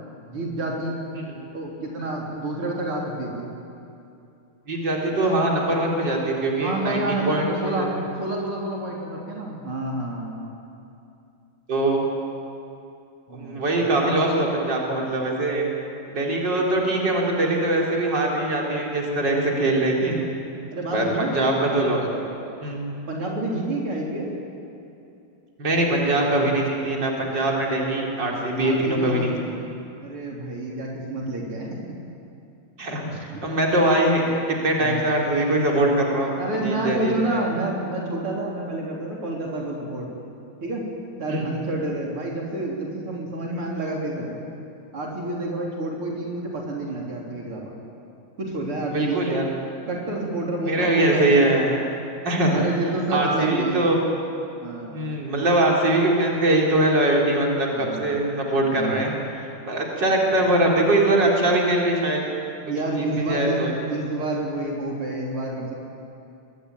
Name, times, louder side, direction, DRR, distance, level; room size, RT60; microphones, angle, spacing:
voice 1, 0.3-1.0 1.5-3.5 6.6-7.9 8.2-10.4 13.3-13.8 20.0-20.3 20.7-21.3 23.1-24.3 28.5-29.3 30.0-31.8 33.1-33.4 34.8-35.0 36.4-40.1 40.6-40.9 41.2-44.3 44.9-47.8 48.4-49.2 49.9-51.5 52.5-53.8 54.6-54.9 57.7-58.1 58.6-59.0 62.6-65.8, right 2 dB, 80° right, -2 dB, 4.5 m, -29 dB
voice 2, 4.7-7.8 11.7-12.0 13.3-15.7 16.1-20.1 20.9-22.3 22.6-22.8 25.6-29.4 32.8-36.3 36.6-37.4 41.3-41.5 48.9-49.4 50.7-51.8 52.2-52.6 53.1-54.0 54.9-59.1 59.7-62.2 63.0-63.7, right 1 dB, 55° right, -2 dB, 4.8 m, -22 dB
25.5 x 23.0 x 9.6 m, 2.7 s
omnidirectional pair, 2.4 m